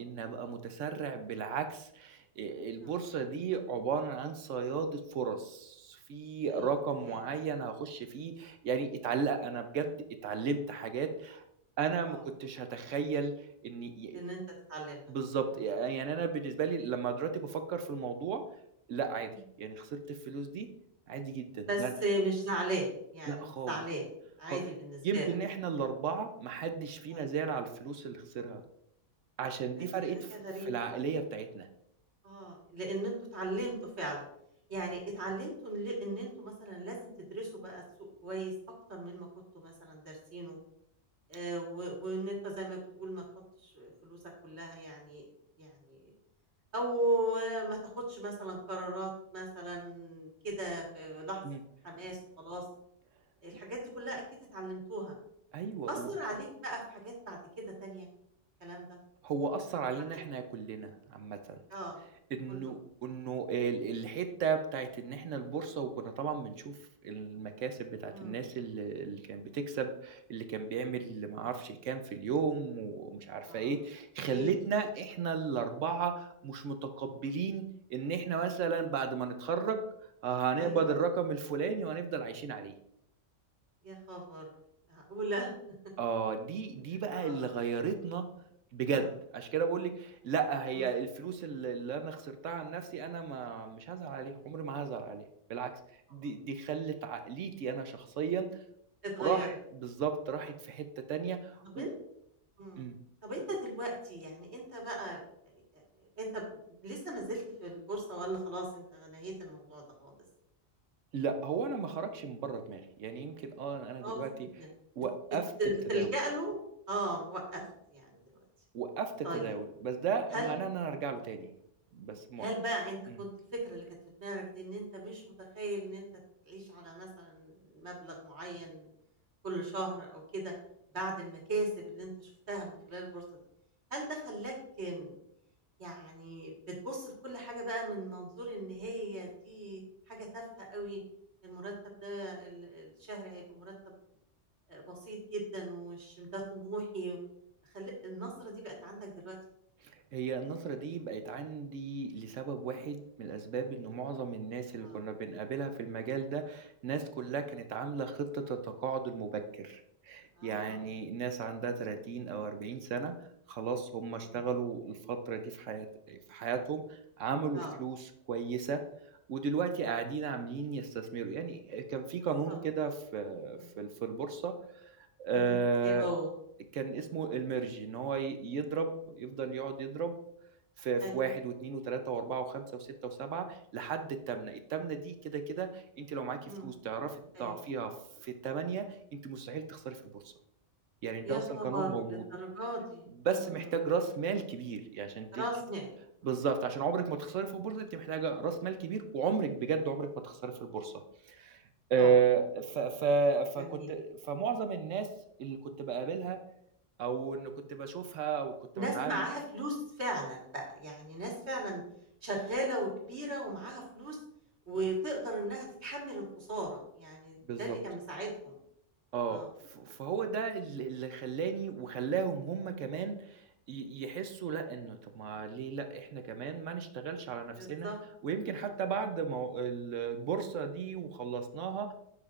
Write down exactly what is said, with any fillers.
إن أبقى متسرع بالعكس، آآ البورصة دي عبارة عن صيادة فرص، في رقم معين هاخش فيه، يعني اتعل أنا بجد اتعلمت حاجات أنا ما كنتش هاتخيل إن ي إن أنت تتعلمها. بالضبط، يع يعني أنا بالنسبة لي لمّا دلوقتي بافكر في الموضوع، لأ عادي، يعني خسرت الفلوس دي عادي جدًا، بس ده مش زعلان، لأ يعني مش خالص، زعلان، خالص، عادي بالنسبة يمكن لك. إحنا الأربعة ما حدش فينا طيب. زعل على الفلوس اللي خسرها، عشان دي دي فرقت حاجة في غريبة. العقلية بتاعتنا. آه، لإن أنتم اتعلمتوا فعلًا، يعني اتعلمتوا ل إن أنتم مثلًا لازم تدرسوا بقى السوق كويس أكتر من ما كنتم مثلًا دارسينه، آآ، و وإن أنت زي ما بتقول ما تحطش فلوسك كلها يعني يعني أو ما تاخدش مثلًا قرارات مثلًا كده في لحظة إمم. حماس وخلاص، الحاجات دي كلها أكيد اتعلمتوها، أيوه و أثّر عليك بقى في حاجات بعد كده تانية الكلام ده؟ هو أثّر علينا يعني إحنا كلنا عامةً، آه، إنه كلكم. إنه ال الحتة بتاعة إن إحنا البورصة وكنا طبعًا بنشوف المكاسب بتاعة إمم. الناس ال اللي كانت بتكسب، اللي كان بيعمل ما أعرفش كام في اليوم ومش عارفة إيه، آه، أكيد. خلّتنا إحنا الأربعة مش متقبلين إن إحنا مثلًا بعد ما نتخرج هنقبض أيوه. الرقم الفلاني وهنفضل عايشين عليه. يا خبر! معقولة! آه، دي دي بقى اللي آه. غيّرتنا بجد، عشان كده باقول لِك لأ، هي إمم. الفلوس ال اللي أنا خسرتها عن نفسي أنا ما مش هازعل عليها، عمري ما هازعل عليها، بالعكس دي آه. دي خلّت عقليتي أنا شخصيًا راح اتغيّرت. بالضبط، راحت في حتة تانية طب و أن إمم، إمم. طب أنت دلوقتي يعني أنت بقى أ أنت ب لسه ما زلت في البورصة والّا خلاص أنت نهيت الموضوع ده خالص؟ لأ، هو أنا ما خرجش من برّه دماغي، يعني يمكن آه، أنا خالص دلوقتي بت بت وقّفت التداول. بتلجأ له آه، وقّفت يعني دلوقتي. وقّفت طيب، التداول، بس ده هل معناه إن أنا هارجع له تاني، بس ما هل بقى أنت إمم. كنت الفكرة اللي كانت في دماغك دي إن أنت مش متخيل إن أنت تعيش على مثلًا مبلغ معيّن كل شهر أو كده، بعد المكاسب اللي أنت شُفتها من خلال البورصة دي، هل ده خلّاك آمم، يعني بتبُص لكل حاجة بقى من منظور إن هي دي حاجة تافهة أوي، المرتب ده ال الشهري هيبقى مرتب آآ، بسيط جدًا ومش ده طموحي، خل النظرة دي بقت عندك دلوقتي؟ هي النظرة دي بقت عندي لسبب واحد من الأسباب، إنه معظم الناس اللي آه. كنا بنقابلها في المجال ده، ناس كلها كانت عاملة خطة التقاعد المبكر، آه. يعني ناس عندها تلاتين أو أربعين سنة خلاص هم اشتغلوا الفترة دي في حيات في حياتهم، عملوا آه. فلوس كويسة، ودلوقتي قاعدين عاملين يستثمروا، يعني كان في قانون بالضبط. كده في إمم. في ال في البورصة إمم، إيه آآ هو؟ كان اسمه الmerge إن هو ي يضرب يفضل يقعد يضرب في في أيوه. واحد واتنين وتلاتة وأربعة وخمسة وستة وسبعة لحد التامنة، التامنة دي كده، كده أنتِ لو معاكِ إمم. فلوس تعرفي أيوه. تضاعفيها في التمانية أنتِ مستحيل تخسري في البورصة، يعني ده يا أصلًا قانون خبر! موجود، للدرجة دي! بس محتاج إمم. رأس مال كبير، يعني عشان ت رأس ت مال. بالضبط، عشان عمرِك ما تخسري في البورصة أنتِ محتاجة رأس مال كبير، وعمرِك بجد عمرِك ما تخسري في البورصة. آه. آآ ف ف فكنت جميل. فمعظم الناس اللي كنت باقابلها أو إن كنت باشوفها أو كنت ناس باتعامل معاها فلوس فعلًا بقى، يعني ناس فعلًا شغّالة وكبيرة ومعاها فلوس، وتقدر إنها تتحمّل الخسارة، يعني ده اللي كان بالضبط. مساعدهم. آه، آه. ف فهو ده ال اللي خلّاني وخلّاهم هم كمان ي يحسّوا لأ، إنه طَب ما ليه لأ، إحنا كمان ما نشتغلش على نَفْسنا، بالضبط. ويمكن حتى بعد ما و ال البورصة دي وخلّصناها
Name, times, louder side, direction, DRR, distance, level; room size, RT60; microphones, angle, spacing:
voice 1, 0.0-9.9 10.2-11.4 11.8-13.3 13.6-14.2 15.1-18.4 18.9-19.3 19.6-20.7 21.1-21.9 23.3-23.8 24.4-24.6 25.0-28.6 29.4-30.4 30.7-31.7 51.4-51.6 55.5-56.1 59.2-61.6 62.3-66.7 67.0-77.6 77.9-79.8 80.2-82.7 86.0-88.3 88.7-95.2 95.5-95.7 96.1-98.5 99.2-102.0 102.8-103.0 111.1-114.3 115.0-115.4 115.9-116.1 118.7-121.5 121.9-122.5 150.1-159.8 160.1-163.1 163.5-168.8 169.3-174.6 175.2-176.1 176.7-180.2 180.8-188.9 189.1-190.3 191.0-192.2 193.1-195.5 196.2-201.0 201.3-201.6 201.9-205.1 205.4-206.4 207.0-209.2 217.5-217.8 219.1-227.9 228.2-231.9, right 6 dB, 85° right, 8 dB, 1.0 m, -34 dB
voice 2, 21.7-24.1 24.4-25.3 27.1-27.2 29.8-30.7 32.2-34.2 34.7-37.0 37.3-38.5 38.9-39.3 39.5-40.6 41.3-43.2 43.6-45.3 45.6-46.1 46.7-51.4 51.8-52.6 53.4-54.2 54.5-55.1 55.9-58.1 58.6-58.9 60.1-60.2 61.7-62.0 62.5-62.7 68.1-68.4 73.5-73.7 74.3-74.6 80.6-80.9 83.8-84.5 84.9-85.5 87.1-87.6 88.9-89.0 90.7-90.8 96.2-96.3 99.0-99.5 101.6-101.9 102.6-102.9 103.2-105.2 106.2-106.4 106.8-110.1 114.0-114.2 114.6-114.7 115.6-116.6 116.9-117.6 117.9-118.1 119.2-119.5 120.3-120.5 122.4-123.8 124.2-125.2 125.5-126.0 126.5-128.9 129.4-130.5 130.9-133.2 133.9-135.1 135.8-141.0 141.4-141.7 142.0-143.7 144.7-147.2 147.7-149.4 154.8-155.0 160.4-160.8 164.2-164.4 167.5-167.8 172.5-172.6 173.6-173.8 175.3-175.6 175.8-176.3 181.0-181.3 186.5-186.7 187.4-187.6 191.2-193.0 193.3-193.5 195.3-195.9 202.0-202.1 203.6-203.9 208.8-211.8 212.2-214.2 214.7-218.5 219.3-219.5 227.6-228.0, right 1 dB, 60° right, -1 dB, 1.9 m, -38 dB
9.5 x 5.0 x 2.4 m, 0.74 s
omnidirectional pair, 1.3 m